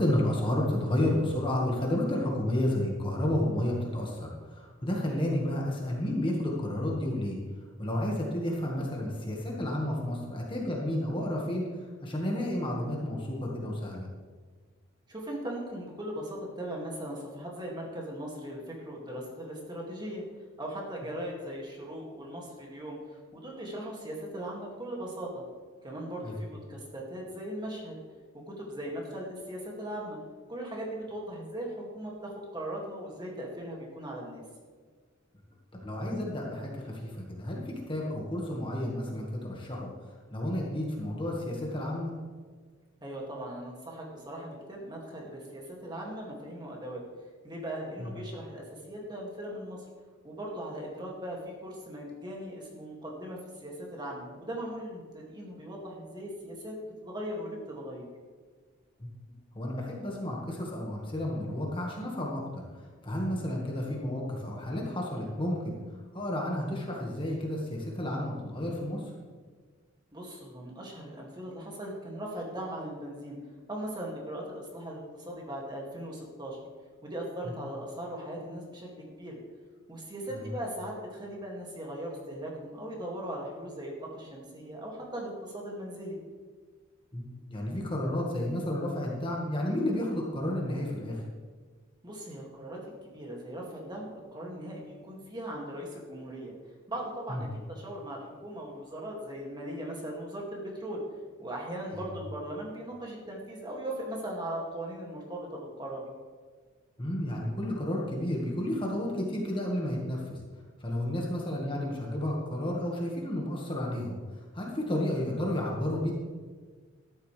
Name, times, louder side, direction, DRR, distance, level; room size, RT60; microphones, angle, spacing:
voice 1, 0.0-7.4 7.8-11.7 12.0-14.1 26.2-26.4 35.7-39.9 40.3-42.1 48.0-48.1 59.0-59.1 59.5-62.6 63.0-65.8 66.1-69.0 80.3-80.5 87.1-87.2 87.5-91.2 97.3-97.4 102.0-102.1 107.0-110.2 110.8-114.2 114.5-116.1, left 1 dB, 25° left, -2 dB, 1.6 m, -31 dB
voice 2, 15.1-20.2 20.6-23.0 23.3-25.4 25.8-28.0 28.5-30.2 30.5-34.4 43.0-47.0 47.4-49.8 50.2-56.7 57.0-58.1 70.1-73.4 73.7-76.6 77.0-79.4 79.9-86.2 92.0-96.5 96.9-101.0 101.4-106.0, right 1 dB, 20° right, -2 dB, 2.2 m, -39 dB
13.0 x 11.0 x 3.3 m, 1.5 s
head